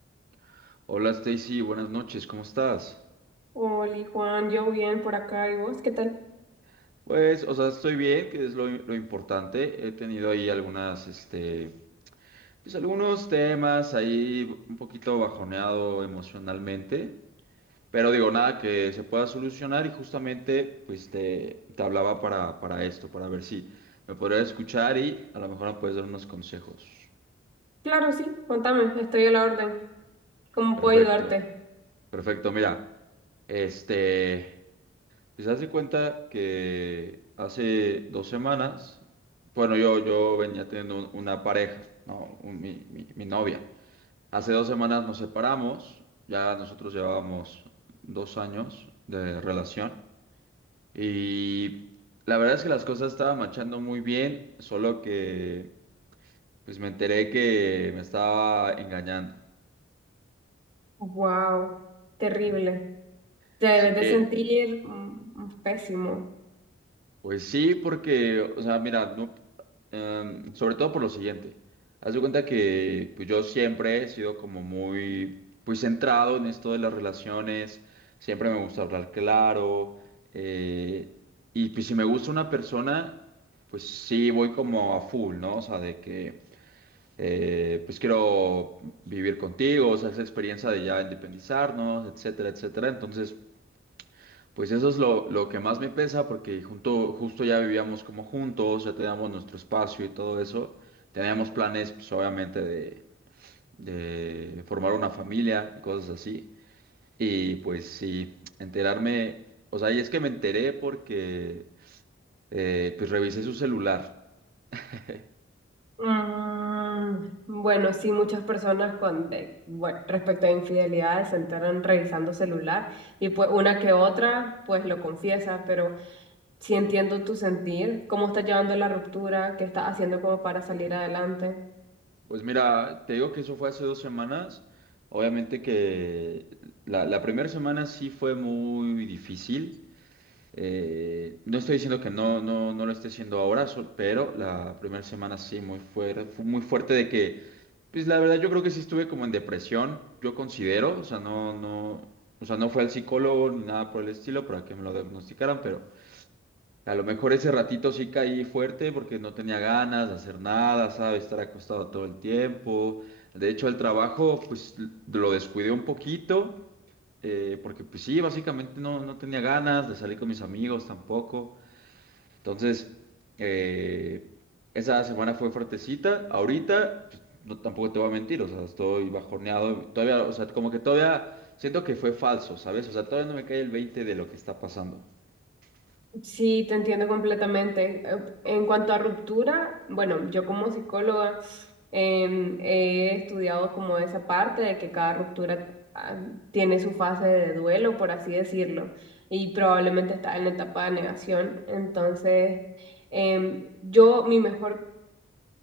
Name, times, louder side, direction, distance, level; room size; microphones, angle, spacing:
voice 1, 0.9-2.9 7.1-11.7 12.3-17.2 17.9-23.7 24.1-26.9 30.8-31.3 32.1-32.8 33.5-34.5 35.4-38.9 39.6-43.6 44.3-45.9 46.3-47.6 48.1-50.0 50.9-51.8 52.3-55.7 56.7-59.4 62.5-62.6 64.0-64.2 67.2-69.3 69.9-71.5 72.0-75.4 75.7-77.8 78.2-79.9 80.3-81.1 81.5-83.2 83.7-86.4 87.2-93.4 94.3-100.7 101.1-103.0 103.4-103.5 103.8-106.4 107.2-108.3 108.6-109.4 109.7-111.6 112.5-114.1 114.7-115.2 132.3-134.6 135.1-136.4 136.9-139.8 140.6-147.4 147.9-152.0 152.4-155.8 156.1-156.2 156.9-163.0 163.3-166.5 167.2-171.5 172.4-172.9 173.4-174.2 174.7-181.3 181.6-185.0, right 4 dB, 50° right, 0.5 m, -28 dB
voice 2, 3.5-6.1 27.8-29.7 30.6-31.4 61.0-61.7 62.2-62.8 63.6-66.2 116.0-125.9 126.6-131.6 186.2-191.6 191.9-195.6 195.9-198.9 199.3-202.6 203.1-204.8, right 1 dB, 30° right, 1.1 m, -25 dB
17.0 x 12.0 x 2.3 m
head